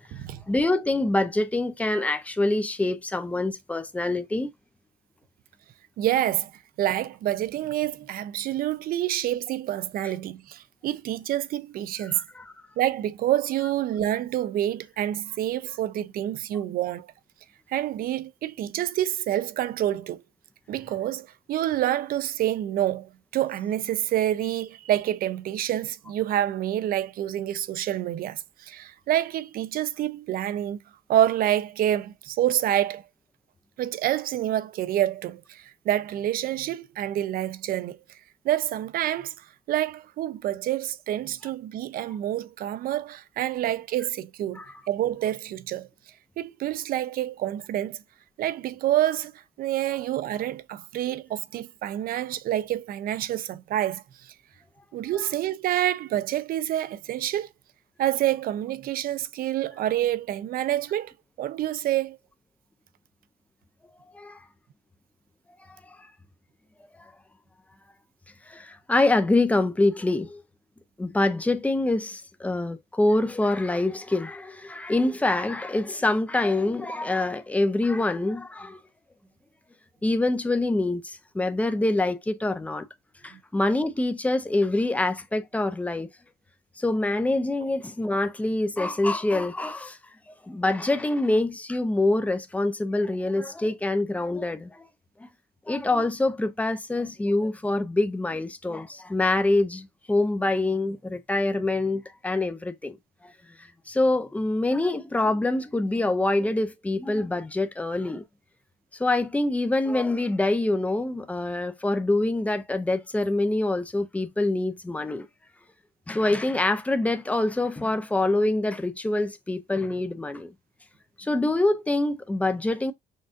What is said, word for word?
Do you think budgeting can actually shape someone's personality? Yes, like budgeting is absolutely shapes the personality. It teaches the patience. Like because you learn to wait and save for the things you want. And it, it teaches the self-control too. Because you learn to say no to unnecessary like a temptations you have made like using a social medias. Like it teaches the planning or like a foresight which helps in your career too, that relationship and the life journey, that sometimes like who budgets tends to be a more calmer and like a secure about their future. It builds like a confidence, like because yeah, you aren't afraid of the finance like a financial surprise. Would you say that budget is a essential as a communication skill or a time management? What do you say? I agree completely. Budgeting is uh, core for life skill. In fact, it's sometime uh, everyone eventually needs, whether they like it or not. Money teaches every aspect of life, so managing it smartly is essential. Budgeting makes you more responsible, realistic, and grounded. It also prepares you for big milestones, marriage, home buying, retirement, and everything. So many problems could be avoided if people budget early. So I think even when we die, you know, uh, for doing that uh, death ceremony, also people needs money. So I think after death, also for following that rituals, people need money. So do you think budgeting?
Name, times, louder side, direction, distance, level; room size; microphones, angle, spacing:
voice 1, 0.2-4.5 12.1-12.4 44.6-44.7 64.1-64.4 66.0-66.1 67.0-67.1 68.5-70.4 71.0-78.8 80.0-82.9 83.2-86.1 86.8-90.0 90.5-94.8 95.2-95.3 95.7-103.0 103.2-103.3 103.6-108.2 109.0-115.3 116.1-120.5 121.2-122.9, left 2 dB, 10° left, 0.6 m, -25 dB
voice 2, 6.0-6.5 6.8-12.2 12.8-17.1 17.7-20.2 20.7-30.8 31.1-33.0 33.8-38.0 38.4-45.9 46.4-48.0 48.4-49.3 49.6-54.3 54.9-57.5 58.0-61.1 61.4-62.2 83.3-83.4, right 12 dB, 60° right, 0.5 m, -27 dB
6.4 x 2.5 x 2.5 m
cardioid pair, 110°, 17 cm